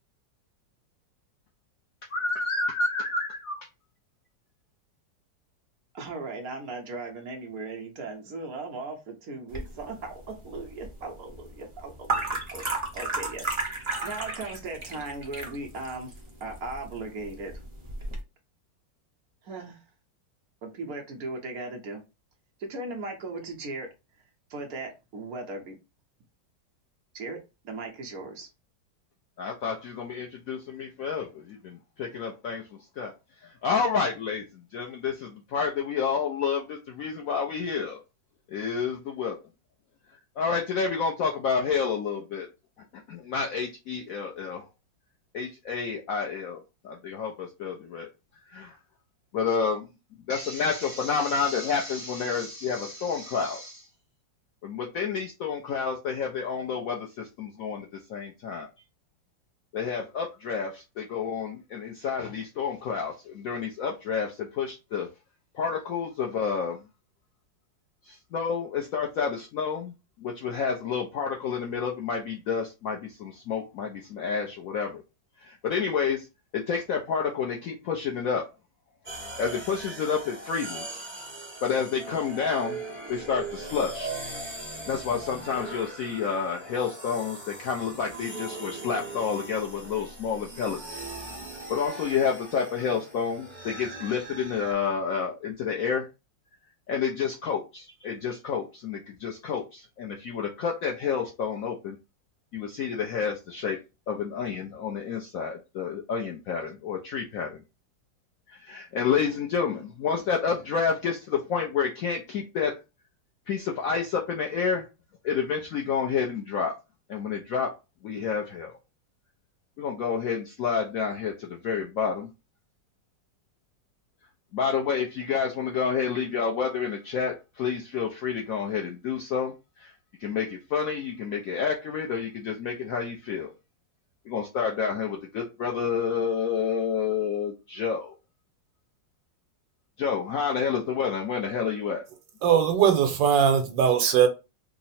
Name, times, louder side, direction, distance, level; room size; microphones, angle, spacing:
voice 1, 2.1-3.5 29.4-32.6 33.0-33.1 33.4-34.4 34.7-38.0 38.5-39.3 40.4-42.5 43.1-44.6 45.3-46.6 46.8-48.1 48.5-48.8 49.3-49.9 50.3-53.9 54.6-58.7 59.7-65.1 65.5-66.8 68.0-69.9 70.2-75.0 75.4-76.3 76.5-78.5 79.4-81.0 81.6-82.8 83.1-84.1 84.9-90.8 91.7-96.1 96.9-102.0 102.5-103.8 104.1-107.6 108.5-112.7 113.5-114.9 115.2-116.7 117.1-117.7 118.0-118.8 119.8-122.3 124.5-129.9 130.2-133.5 134.3-138.1 140.0-142.0, left 6 dB, 75° left, 0.8 m, -29 dB
voice 2, 5.9-13.6 14.0-16.1 16.4-17.5 19.4-19.8 20.6-22.0 22.6-23.9 24.5-25.8 27.1-28.5, right 3 dB, 60° right, 1.1 m, -37 dB
sound 1, 9.5-18.2, right 3 dB, 40° right, 0.4 m, -34 dB
sound 2, 79.1-94.7, right 2 dB, 10° right, 1.0 m, -40 dB
voice 3, 142.4-144.3, right 8 dB, 80° right, 1.4 m, -20 dB
3.5 x 2.0 x 4.0 m
omnidirectional pair, 2.0 m